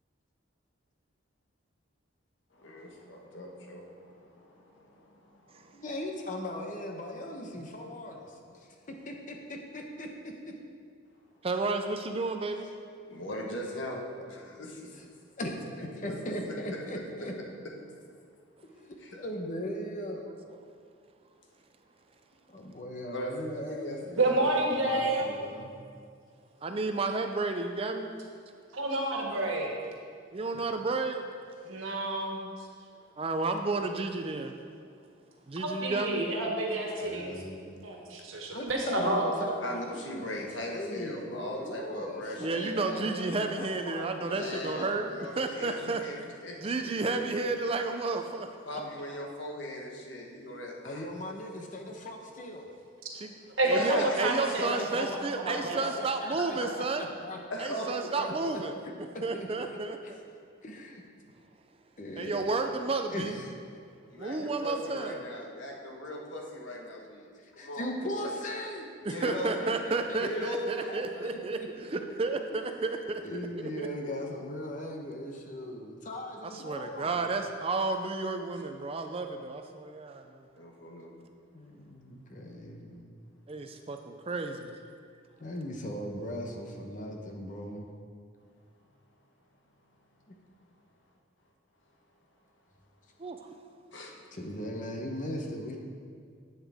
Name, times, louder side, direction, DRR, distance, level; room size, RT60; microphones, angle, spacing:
voice 1, 2.5-5.8 13.1-14.0 14.3-15.0 16.1-16.2 16.7-17.0 17.4-17.5 19.0-19.2 23.1-24.4 24.9-25.1 39.6-42.5 44.3-46.8 48.6-51.1 53.7-55.0 56.3-56.7 57.5-58.7 64.1-67.2 67.5-67.9 69.0-69.5 70.2-71.3 72.3-72.4 74.0-74.1 80.6-81.1 93.9-94.1, left 1 dB, 65° left, 0 dB, 1.4 m, -39 dB
voice 2, 5.7-10.5 13.5-14.3 14.9-15.0 15.4-17.3 18.6-20.3 22.5-25.7 36.9-38.2 38.5-39.1 39.4-45.2 50.8-52.7 54.6-55.1 55.5-57.4 58.2-58.6 59.1-59.8 60.6-61.0 62.0-62.5 63.1-63.5 64.3-64.5 67.4-69.2 69.6-70.5 70.9-72.0 73.2-77.3 81.5-83.0 85.4-87.8 90.3-90.4 94.3-95.8, left 1 dB, 40° left, 2 dB, 0.9 m, -39 dB
voice 3, 11.4-12.7 20.5-20.6 26.6-28.1 30.3-31.2 31.9-32.0 33.2-34.5 35.5-36.4 42.4-45.1 45.4-46.0 46.6-48.8 53.1-53.3 53.7-57.1 57.6-58.7 59.2-60.0 62.2-63.4 64.2-65.2 69.0-73.2 73.8-73.9 76.4-80.5 83.5-84.8 93.2-93.5, right 3 dB, 30° right, 6 dB, 0.4 m, -32 dB
voice 4, 24.2-25.3 28.7-29.7 31.6-32.4 35.6-37.3 37.8-39.3 53.6-55.8, right 2 dB, 80° right, -1 dB, 1.5 m, -29 dB
11.0 x 8.0 x 3.5 m, 2.2 s
head